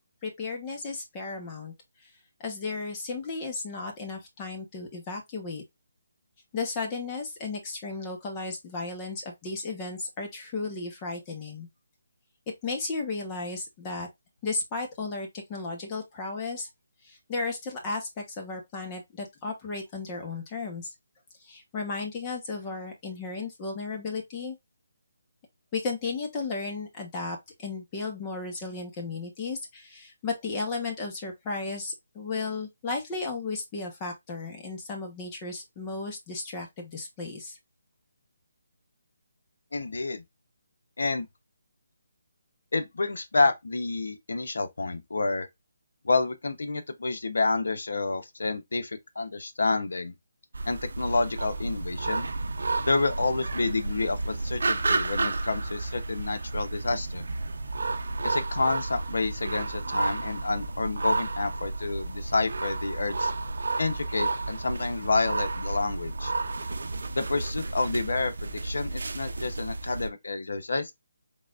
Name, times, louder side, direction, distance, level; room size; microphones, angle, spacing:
voice 1, 0.2-1.7 2.4-5.6 6.5-11.7 12.6-14.1 14.4-16.7 17.0-20.9 21.4-24.6 25.7-37.6, left 3 dB, 20° left, 1.1 m, -34 dB
voice 2, 39.7-40.2 41.0-41.3 42.7-45.5 46.0-50.1 50.6-52.3 52.8-57.2 58.2-63.3 63.8-66.3 67.1-70.9, left 3 dB, 75° left, 0.8 m, -29 dB
sound 1, 50.5-70.1, right 3 dB, 75° right, 0.6 m, -31 dB
3.9 x 3.3 x 2.5 m
hypercardioid pair, 165°, 0 cm